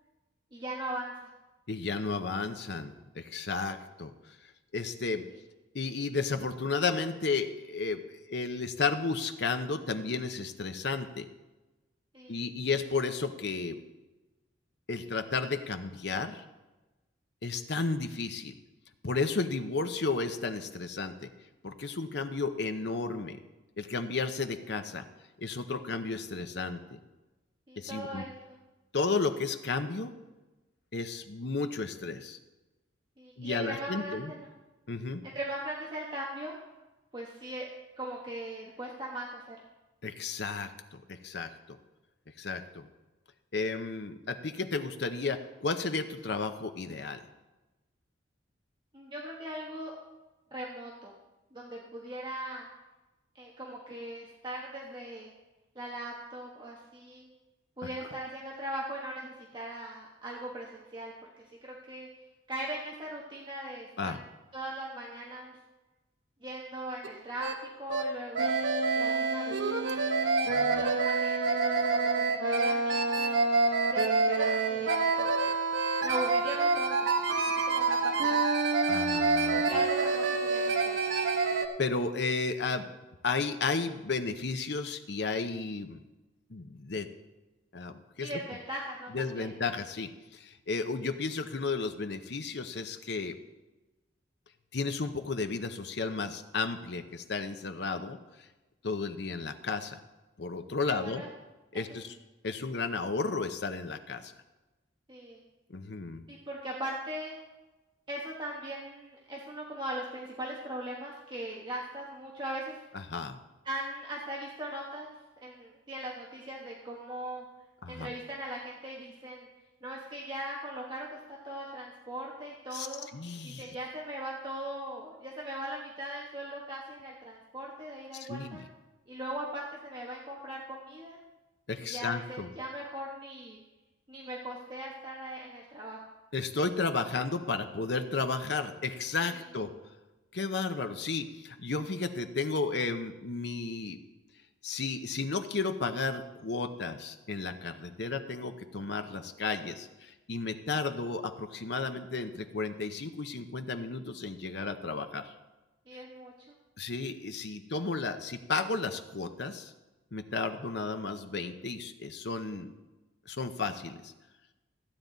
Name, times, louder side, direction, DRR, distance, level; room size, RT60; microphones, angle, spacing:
voice 1, 0.5-1.1 12.1-12.4 27.7-28.6 33.2-34.5 35.2-36.6 37.1-37.7 38.0-39.6 48.9-49.9 50.5-51.1 51.5-52.7 53.3-55.3 55.7-57.3 57.8-62.1 62.5-64.1 64.5-65.6 66.4-68.5 68.9-70.0 70.7-73.5 73.9-75.5 76.0-77.1 77.5-78.4 79.4-81.0 88.2-89.5 100.8-101.3 101.7-101.8 105.1-105.4 106.3-107.4 108.1-112.8 113.6-115.1 115.4-117.4 117.9-119.5 119.8-123.1 123.4-128.6 129.1-131.2 131.8-133.6 134.1-136.1 155.9-156.6, right 1 dB, 25° right, -3 dB, 1.2 m, -40 dB
voice 2, 1.7-4.4 4.7-5.3 5.7-11.3 12.3-13.8 14.9-16.4 17.4-18.5 19.0-21.3 21.6-23.4 23.8-25.0 25.4-26.8 27.8-28.2 28.9-30.1 30.9-32.4 33.4-34.3 34.9-35.2 40.0-41.8 42.4-42.9 43.5-47.2 64.0-64.2 70.5-70.8 78.9-79.8 81.8-82.9 83.2-86.0 86.5-87.1 87.7-88.4 89.1-93.4 94.7-98.5 98.8-100.0 100.4-101.2 101.7-102.2 102.4-104.3 105.7-106.2 112.9-113.4 117.8-118.1 122.7-122.9 123.1-123.6 128.1-128.6 131.7-132.5 136.3-139.7 140.3-144.0 144.6-155.3 156.8-159.7 160.1-162.7 163.3-164.1, left 4 dB, 65° left, 8 dB, 0.8 m, -33 dB
sound 1, 67.0-67.1 67.4-67.5 67.9-68.0 68.3-81.7, right 3 dB, 80° right, 1.1 m, -27 dB
15.0 x 8.8 x 4.0 m, 1.1 s
head